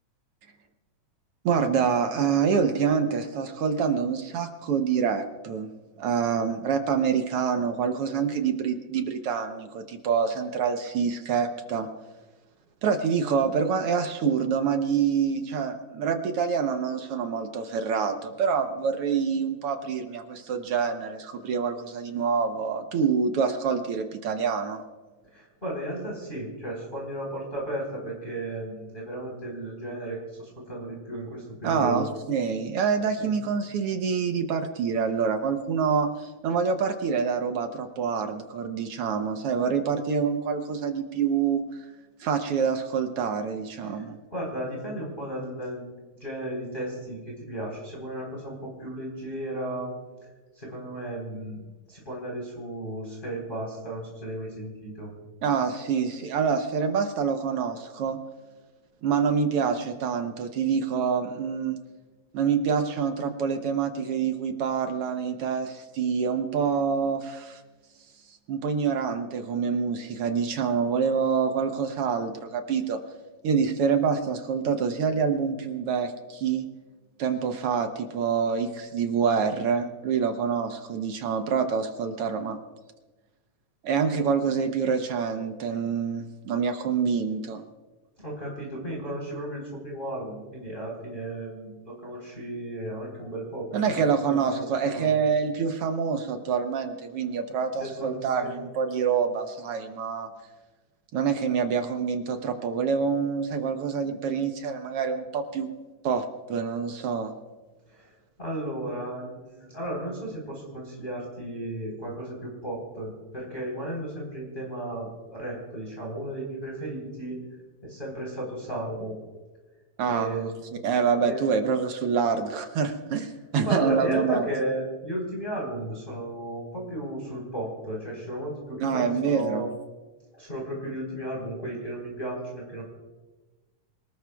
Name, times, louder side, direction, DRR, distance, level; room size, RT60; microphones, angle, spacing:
voice 1, 1.4-5.7 6.0-11.9 12.8-24.8 31.6-41.6 42.2-44.2 55.4-58.2 59.0-61.8 62.3-67.6 68.5-73.0 73.4-76.7 77.2-82.6 83.8-87.6 93.7-100.3 101.1-105.7 106.0-107.3 120.0-120.5 120.8-124.5 128.8-129.7, right 6 dB, 70° right, 6 dB, 1.5 m, -26 dB
voice 2, 25.3-32.1 33.2-33.3 43.8-45.8 46.1-50.1 50.6-51.6 51.9-55.1 88.2-94.1 94.4-95.1 97.8-98.6 107.9-108.1 108.4-117.4 117.8-119.1 120.1-120.6 121.3-121.4 123.6-129.7 130.3-132.8, right 1 dB, 15° left, -3 dB, 4.0 m, -34 dB
27.0 x 19.0 x 2.3 m, 1.2 s
omnidirectional pair, 3.5 m